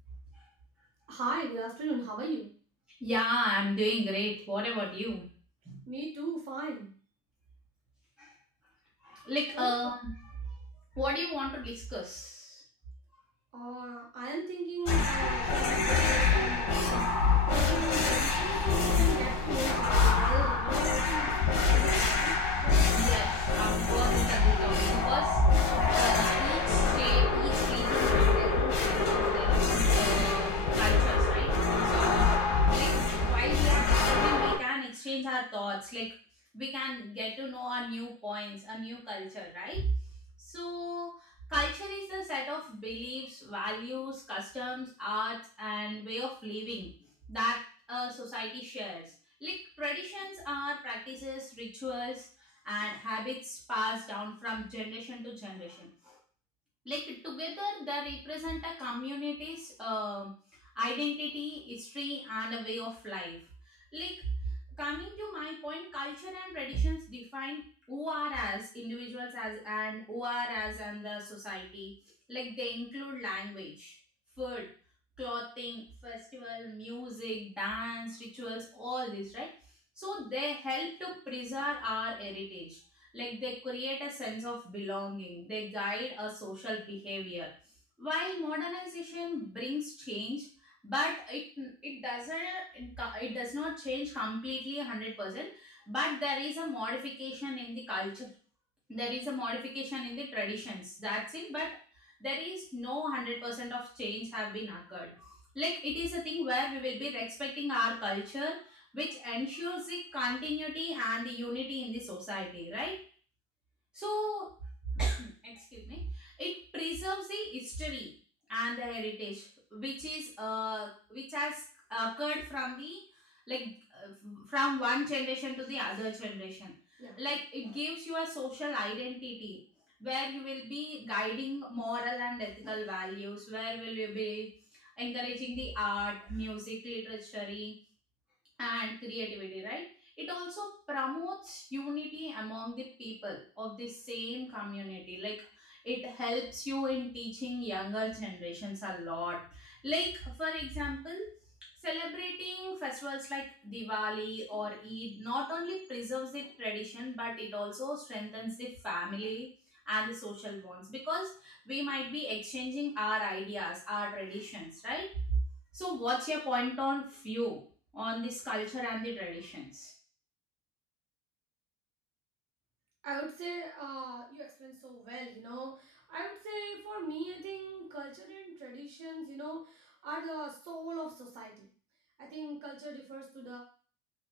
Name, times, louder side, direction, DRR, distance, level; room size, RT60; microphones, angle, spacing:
voice 1, 1.1-2.5 5.9-6.9 9.5-9.7 13.5-22.3 22.6-23.0 127.0-127.2 173.0-181.7 182.2-183.6, right 3 dB, 60° right, 0 dB, 1.4 m, -39 dB
voice 2, 3.0-5.3 5.6-5.8 8.2-8.3 9.0-10.5 10.9-12.6 22.9-25.5 25.7-31.5 31.8-32.5 32.7-36.1 36.5-39.9 40.4-46.9 47.3-49.1 49.4-56.2 56.8-60.3 60.7-64.2 64.8-71.9 72.3-73.9 74.4-74.7 75.2-79.5 80.0-82.8 83.1-87.5 88.0-98.3 98.9-105.3 105.5-113.0 113.9-114.5 114.9-118.1 118.5-121.6 121.9-123.0 123.5-126.7 127.0-129.6 130.0-134.5 134.8-137.7 138.6-139.8 140.2-151.3 151.8-159.5 159.9-165.4 165.7-167.6 167.9-169.9, left 1 dB, 5° right, -6 dB, 1.6 m, -36 dB
sound 1, 14.9-34.6, left 4 dB, 65° left, 1.0 m, -26 dB
3.9 x 2.7 x 3.1 m, 0.40 s
cardioid pair, 130°, 12 cm